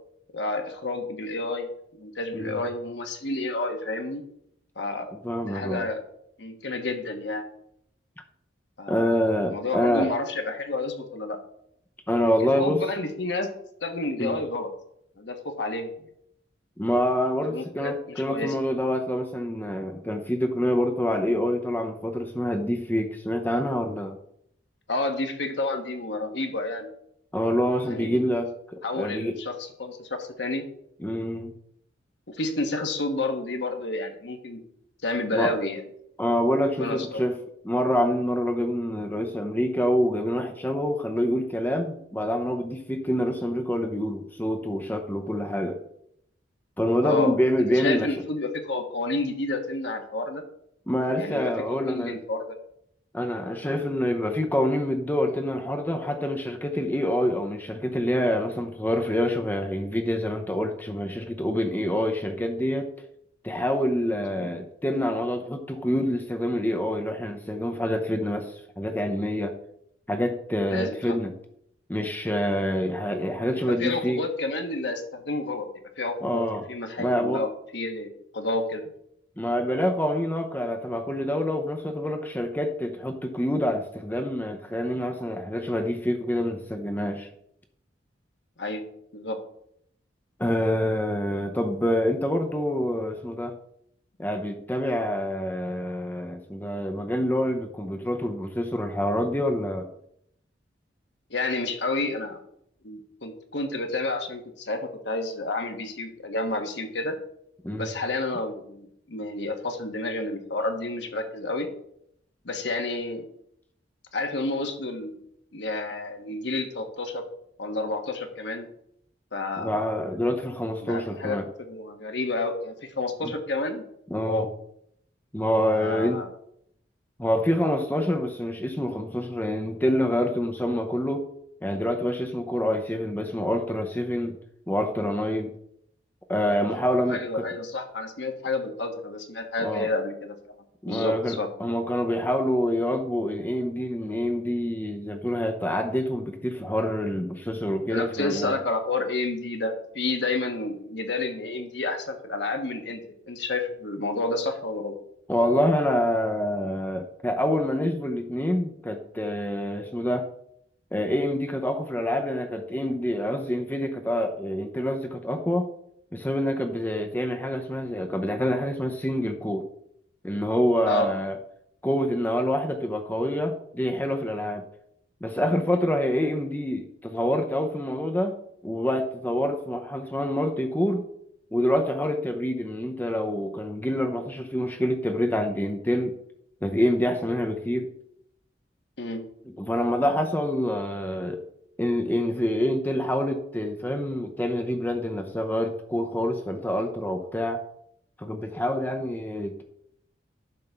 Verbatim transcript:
اخراج بالاي اي، مونتاج بالاي اي، ممثلين اي اي، فاهمني؟ فدي فاهمك اه. حاجه ممكنه جدا يعني. آه، الموضوع برضه ما انا اعرفش هيبقى حلو هيظبط ولا لا. انا والله الخوف بقى بص. ان في ناس بتستخدم الاي اي مم. غلط، ده الخوف عليهم يعني، ما برضه يستخدموه في حاجات كلامك مش كلامك في كويسه. الموضوع دوت. لو مثلا آه، كان في تقنية برضه على الاي اي طالعة من فترة اسمها الديب فيك، سمعت عنها ولا؟ اه الديب فيك طبعا دي رهيبه يعني. اه اللي هو مثلا بيجيب يعني لك آه، تحول بيجي... الشخص خالص لشخص تاني. مم. وفي استنساخ الصوت برضه، دي برضه يعني ممكن تعمل ما بلاوي يعني. اه بقول لك، ربنا شفت كنت يستر. شايف مرة عاملين مرة جايبين رئيس أمريكا وجايبين واحد شبهه وخلوه يقول كلام، بعد عملوا بالديب فيك إن رئيس أمريكا هو اللي بيقوله، صوته وشكله وكل حاجة. فالموضوع اه بيعمل انت بيعمل شايف ان مشاكل. المفروض يبقى في قو- قوانين جديده تمنع الحوار ده؟ ما يعني يبقى لسه في أقول قانون لك، للحوار ده. انا شايف انه يبقى في قوانين من الدول تمنع الحوار ده، وحتى من شركات الاي اي او من الشركات اللي هي مثلا بتتغير في الاي اي، شبه انفيديا زي ما انت قلت، شبه شركه اوبن اي اي، الشركات ديت تحاول آه، تمنع الموضوع ده، تحط قيود لاستخدام الاي اي، لو احنا نستخدمه في حاجه تفيدنا بس، في حاجات علميه، حاجات آه، لازم صح. تفيدنا، مش آه، ح- حاجات شبه يبقى في الديب عقوبات فيك. كمان للي هيستخدمه غلط، يبقى في عقوبات، يبقى في اه ما محاكم بقى وفي قضاء وكده. ما يبقى لها قوانين واقعة تبع كل دولة، وفي نفس الوقت بقولك الشركات تحط قيود على استخدام، تخلينا مثلا حاجات شبه دي فيك وكده ما تستخدمهاش. ايوه بالظبط. آه طب انت برضو اسمه ده، يعني بتتابع آه، اسمه ده مجال اللي هو الكمبيوترات والبروسيسور والحوارات دي ولا؟ يعني مش قوي انا، كنت كنت بتابع عشان كنت ساعتها كنت عايز اعمل بي سي، اجمع بي سي وكده. بس مم. حاليا انا م- يعني اتفصل دماغي من الحوارات دي ومش مركز قوي. بس يعني عارف ان هم وصلوا ل- ل- للجيل ال تلتاشر ولا اربعتاشر كمان. ف بقى دلوقتي في لا الخمستاشر كمان. حاجات غريبة أوي يعني، في خمستاشر كمان. اه واو. ما هو ف هو في خمستاشر بس مش اسمه خمستاشر، يعني انتل غيرت المسمى كله، يعني دلوقتي مبقاش اسمه كور اي سبعة، بس اسمه الترا سبعة والترا تسعة. آه محاولة من ايوه ك- ايوه صح، انا سمعت حاجه بالقطر ده، سمعت حاجه اه كده قبل كده فعلا، ما بالظبط كان صح. هما كانوا بيحاولوا يواكبوا ال إيه إم دي، لأن إيه إم دي زي ما بتقول هي عدتهم بكتير في حوار البروسيسور وكده، انا كنت لسه اسالك فهو على حوار اي ام دي ده، في دايما جدال ان اي ام دي احسن في الالعاب من انتل، انت شايف الموضوع ده صح ولا غلط؟ والله أنا كأول ما نزلوا الاتنين كانت آه، اسمه ده اي ام دي كانت اقوى في الالعاب، لانها كانت اي ام دي قصدي انفيديا كانت انتل قصدي كانت اقوى، بسبب انها كانت بتعمل حاجه اسمها زي- كانت بتعتمد على حاجه اسمها السنجل كور، ان هو اه قوه النواه الواحده بتبقى قويه، دي حلوه في الالعاب. بس اخر فتره هي اي ام دي تطورت قوي في الموضوع ده، وبقت تطورت في حاجه اسمها المالتي كور، ودلوقتي حوار التبريد، ان انت لو كان الجيل اربعتاشر فيه مشكله تبريد عند انتل، كانت اي ام دي احسن منها بكتير. امم فلما ده حصل آه، ان ان في انتل حاولت فاهم تعمل ريبراند لنفسها، غيرت كور خالص، خلتها الترا وبتاع، فكانت بتحاول يعني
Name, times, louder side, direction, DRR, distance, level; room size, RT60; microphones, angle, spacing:
voice 1, 0.3-4.2 4.8-5.1 5.4-6.0 6.4-7.4 8.8-9.1 9.5-11.4 12.4-13.5 13.8-14.7 15.2-15.9 17.5-18.5 24.9-26.9 27.8-28.2 28.8-30.6 32.3-34.6 35.0-35.8 36.8-37.2 47.0-47.4 47.7-50.4 51.2-52.6 64.4-64.5 70.7-71.2 73.6-75.7 76.0-78.9 88.6-88.9 89.1-89.4 101.3-102.4 102.8-107.2 107.8-111.7 112.4-113.3 114.1-115.2 115.5-117.2 117.6-118.7 119.3-119.8 120.8-123.8 124.2-124.5 125.7-126.3 137.1-140.6 140.9-141.5 147.9-153.0 153.3-154.9 170.9-171.1 189.0-189.3, left 2 dB, 75° left, 5 dB, 1.3 m, -30 dB
voice 2, 2.3-2.7 5.2-5.8 8.9-10.1 12.1-12.8 14.2-14.4 16.8-24.2 27.3-29.4 31.0-31.5 35.3-35.5 36.2-37.4 37.6-45.8 46.8-48.1 50.9-52.2 53.1-62.9 63.4-69.5 70.1-71.3 71.9-74.2 76.2-76.6 77.0-77.4 79.4-87.3 90.4-93.5 94.2-99.9 107.6-107.9 119.6-121.5 124.1-124.5 125.3-126.2 127.2-131.3 131.6-134.4 134.7-135.5 136.3-137.4 139.6-139.9 140.8-148.5 155.3-160.2 160.9-165.7 166.1-169.7 170.2-171.4 171.8-174.6 175.2-178.4 178.6-181.0 181.5-186.2 186.6-187.9 189.6-191.4 191.8-197.6 198.2-199.6, equal, 10° left, 5 dB, 0.8 m, -26 dB
11.0 x 3.6 x 6.7 m, 0.72 s
head